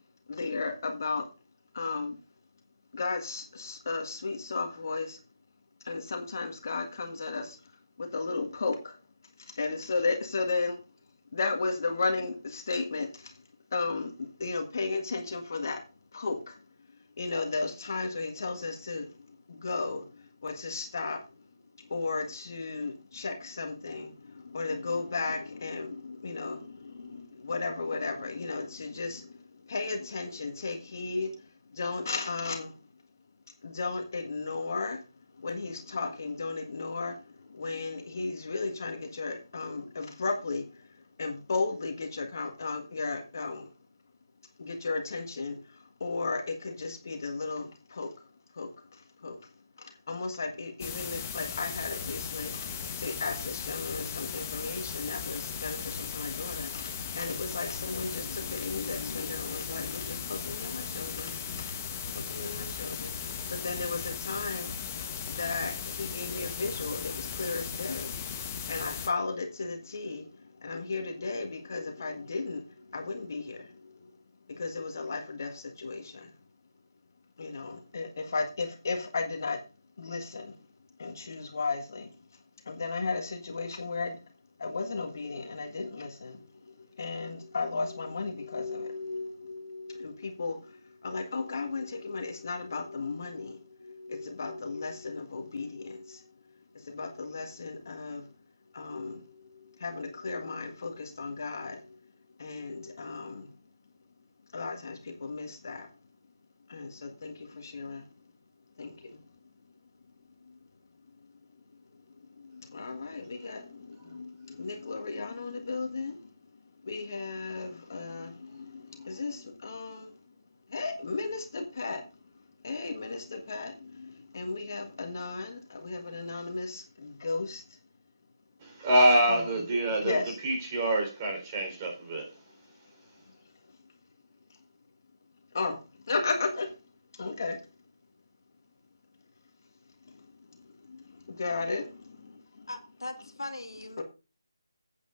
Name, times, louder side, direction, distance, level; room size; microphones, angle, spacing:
voice 1, 0.3-1.3 1.7-2.2 2.9-5.2 5.8-7.6 8.0-9.0 9.4-10.8 11.3-13.4 13.7-15.8 16.1-16.6 17.2-21.3 21.8-32.8 33.6-35.1 35.4-43.7 44.6-48.3 48.5-49.5 49.8-64.7 65.3-74.1 74.5-76.3 77.4-79.6 80.0-80.6 81.0-82.1 82.6-84.2 84.6-98.3 98.7-102.1 102.4-103.5 104.5-105.9 106.7-108.1 108.8-109.2 110.5-110.6 112.4-116.3 116.8-120.2 120.7-122.1 122.6-127.8 129.3-129.5 130.0-130.4 135.5-135.8 136.0-136.7 137.1-137.7 140.0-140.3 140.6-142.7 144.0-144.1, left 3 dB, 50° left, 1.6 m, -35 dB
sound 1, 50.8-69.1, left 7 dB, 25° left, 1.1 m, -37 dB
voice 2, 128.6-132.3, right 1 dB, 25° right, 4.1 m, -26 dB
voice 3, 142.7-144.0, left 2 dB, 75° left, 2.1 m, -39 dB
16.0 x 8.5 x 2.5 m
figure-of-eight pair, 155°, 2 cm